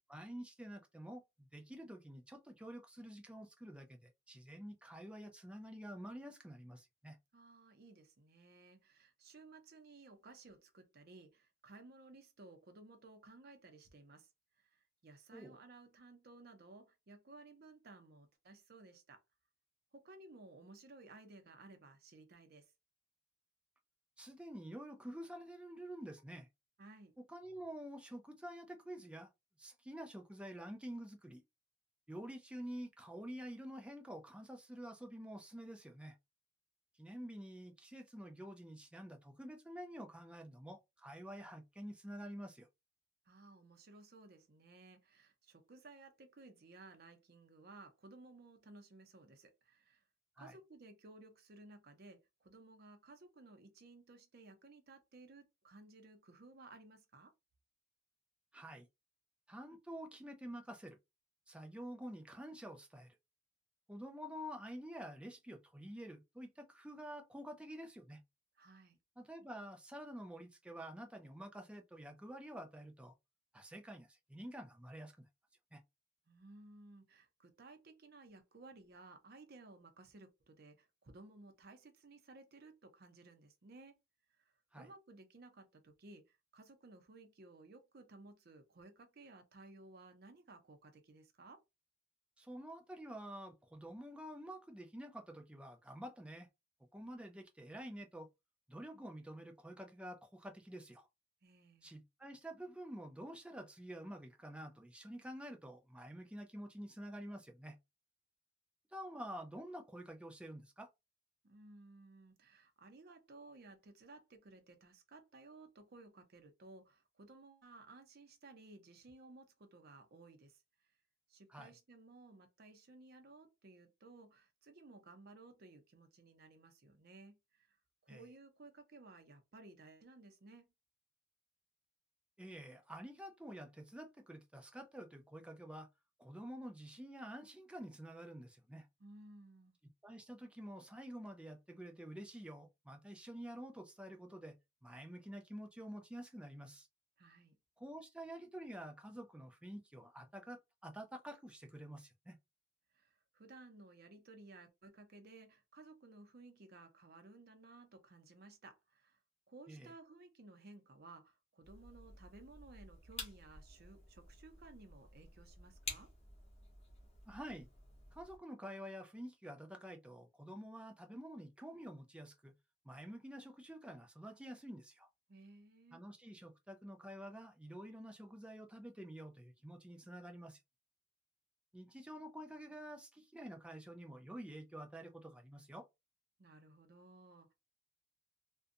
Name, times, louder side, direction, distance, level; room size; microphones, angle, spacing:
voice 1, 0.1-7.2 15.3-15.6 24.2-26.5 27.3-29.3 29.6-31.4 32.1-36.2 37.0-42.7 50.4-50.6 58.5-58.9 59.5-61.0 61.5-63.2 63.9-68.2 69.2-73.1 73.5-75.3 75.7-75.8 84.7-84.9 92.4-96.5 96.9-98.3 98.7-101.1 101.8-107.8 108.9-110.9 121.5-121.7 128.1-128.3 132.4-135.9 136.2-138.9 140.0-144.6 144.8-146.9 147.8-152.4 159.7-159.9 167.3-167.7 168.1-172.5 172.8-175.1 175.9-180.6 181.7-185.9, equal, 5° right, 0.4 m, -49 dB
voice 2, 7.3-14.3 14.6-19.2 19.9-22.7 26.8-27.1 43.2-50.0 50.4-57.3 68.6-69.0 76.3-84.0 84.3-91.6 101.4-101.9 111.4-120.9 121.3-127.8 128.0-130.7 139.0-139.7 147.2-147.6 152.9-159.2 159.5-166.1 175.3-176.1 186.4-187.5, right 2 dB, 50° right, 0.6 m, -58 dB
sound 1, 161.6-168.4, left 3 dB, 35° left, 0.9 m, -52 dB
2.5 x 2.2 x 2.6 m
head